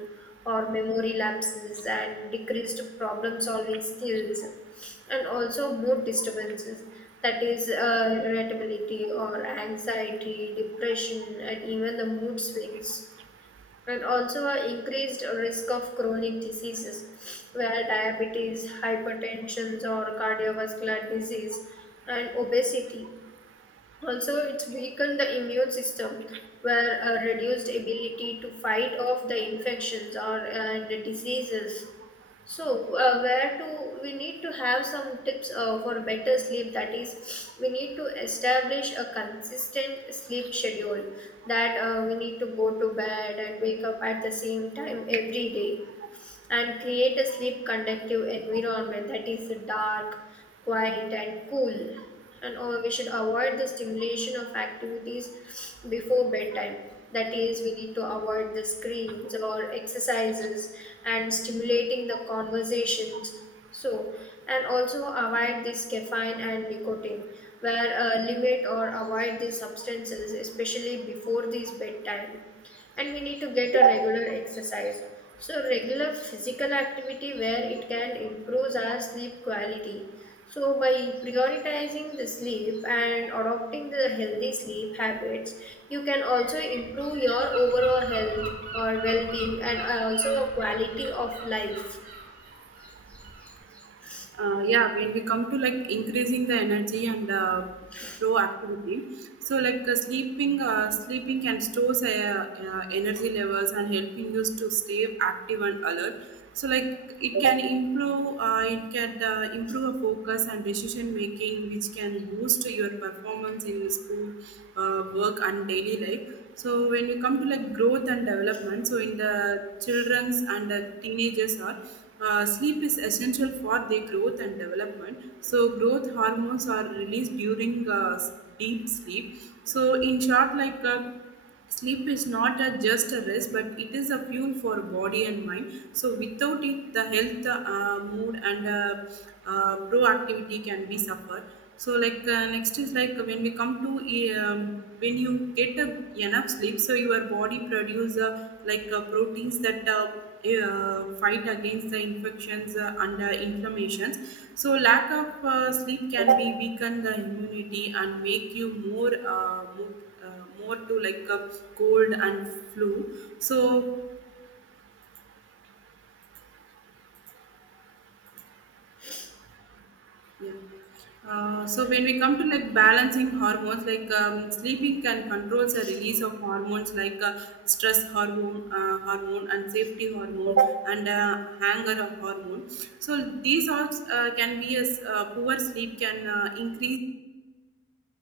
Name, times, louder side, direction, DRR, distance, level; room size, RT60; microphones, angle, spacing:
voice 1, 0.0-4.5 4.8-13.0 13.9-23.1 24.0-26.4 26.6-31.8 32.5-45.8 46.2-50.1 50.3-52.0 52.4-56.8 57.1-63.3 63.7-72.4 72.6-75.0 75.4-80.0 80.5-88.4 88.7-92.0 92.8-93.5 94.0-94.3 97.9-98.2 119.9-120.0 169.0-169.3 175.8-175.9, left 1 dB, 5° left, 4 dB, 0.4 m, -29 dB
Gull seagull / Wind, 86.3-93.6, right 2 dB, 45° right, 0.9 m, -39 dB
voice 2, 94.4-97.6 98.2-99.0 99.5-106.1 106.6-106.9 107.2-114.3 114.8-116.2 116.6-119.6 119.9-121.7 122.2-125.2 125.5-128.2 128.6-128.8 129.1-129.2 129.7-131.0 131.8-135.6 136.0-139.0 139.5-141.4 141.9-144.7 145.0-148.3 148.6-150.1 150.4-154.2 154.6-159.9 160.2-161.4 161.8-162.4 162.8-163.0 163.4-163.9 170.4-170.6 171.2-177.3 177.8-182.6 183.1-187.0, right 5 dB, 85° right, 10 dB, 0.4 m, -26 dB
6.2 x 3.0 x 5.2 m, 1.3 s
head